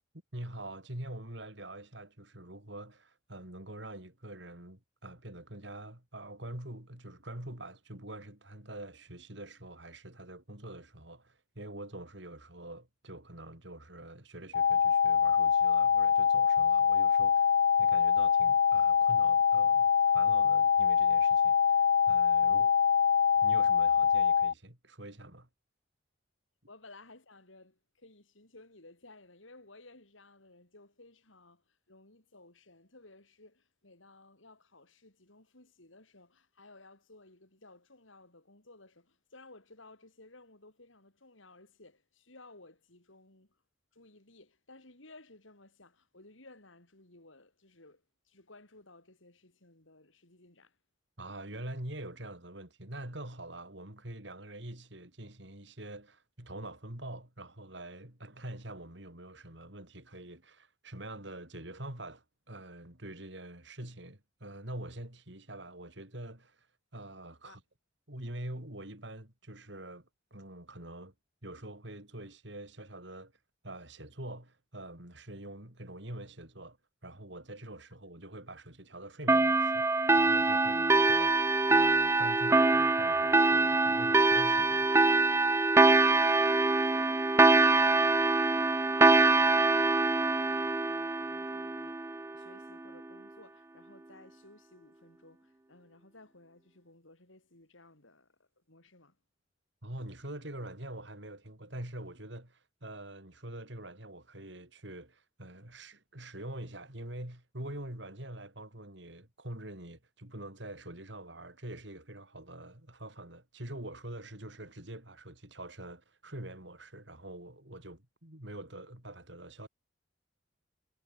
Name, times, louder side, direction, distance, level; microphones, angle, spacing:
voice 1, 0.3-17.5 17.8-21.6 22.1-22.7 23.4-25.5 51.2-66.7 66.9-67.6 68.1-71.1 71.4-73.3 73.6-76.8 77.0-79.9 80.2-81.4 81.7-84.9 99.8-119.7, right 1 dB, 60° right, 5.1 m, -45 dB
sound 1, 14.5-24.5, left 7 dB, 50° left, 0.4 m, -24 dB
voice 2, 26.7-43.6 43.9-50.8 67.4-67.6 85.8-99.2, left 2 dB, 80° left, 5.3 m, -57 dB
sound 2, 79.3-92.4, right 3 dB, 15° right, 0.4 m, -24 dB
head